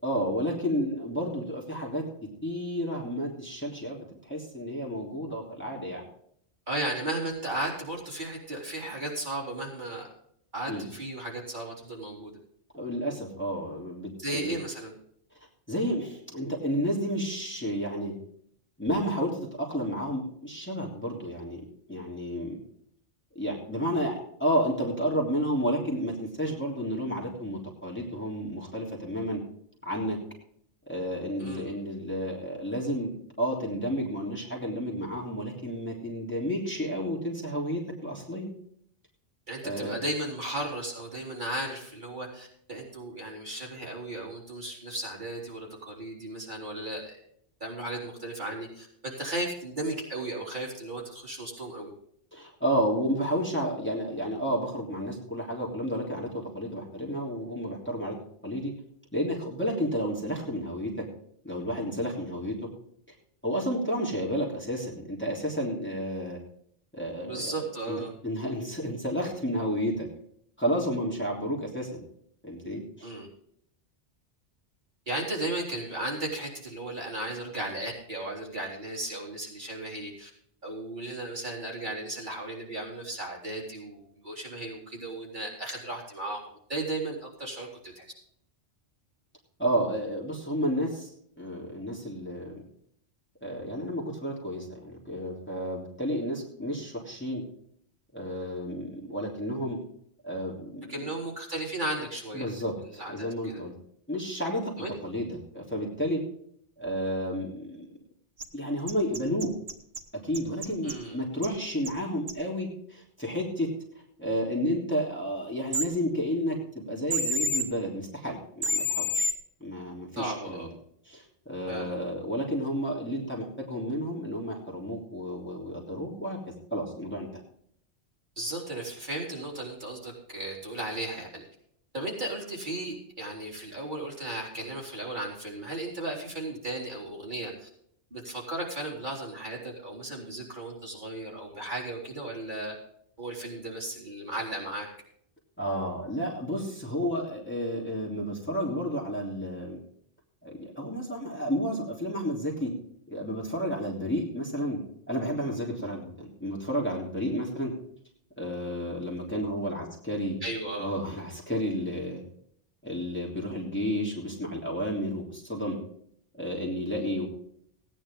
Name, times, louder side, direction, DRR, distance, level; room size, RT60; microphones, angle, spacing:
voice 1, 0.0-6.0 10.7-10.8 12.7-14.6 15.7-18.2 18.8-22.6 23.3-29.4 29.8-30.2 30.9-33.1 33.4-38.5 39.6-40.0 52.3-58.1 58.4-58.7 59.1-61.1 61.4-62.6 63.4-66.4 66.9-70.1 70.6-72.0 72.4-73.1 89.6-91.1 91.4-92.5 93.4-97.4 98.1-99.8 100.2-101.1 102.3-103.7 104.1-104.8 105.0-106.2 106.8-107.9 108.5-109.5 110.1-113.7 114.2-119.3 119.6-120.7 121.0-126.4 126.7-127.3 145.6-149.8 150.4-152.7 153.1-154.8 155.1-157.7 158.4-160.4 160.8-162.2 162.8-165.8 166.3-167.3, equal, 10° left, -3 dB, 3.4 m, -31 dB
voice 2, 6.7-10.1 10.5-12.3 14.2-14.9 31.4-31.8 39.5-47.2 47.6-51.9 67.2-68.1 73.0-73.3 75.1-80.3 80.6-88.1 100.9-102.5 103.0-103.6 104.8-104.9 110.8-111.2 120.2-120.7 121.7-121.9 128.4-131.4 131.9-137.7 138.1-142.8 143.2-144.9 160.4-160.9, right 1 dB, 45° right, -4 dB, 4.0 m, -35 dB
sound 1, 108.4-108.5 108.9-110.0 110.3-110.9 111.4-111.5 111.8-111.9 112.3-112.4 115.7-115.9 117.1-117.6 118.6-119.3, left 1 dB, 65° right, 1.7 m, -28 dB
17.5 x 10.0 x 3.7 m, 0.67 s
omnidirectional pair, 1.2 m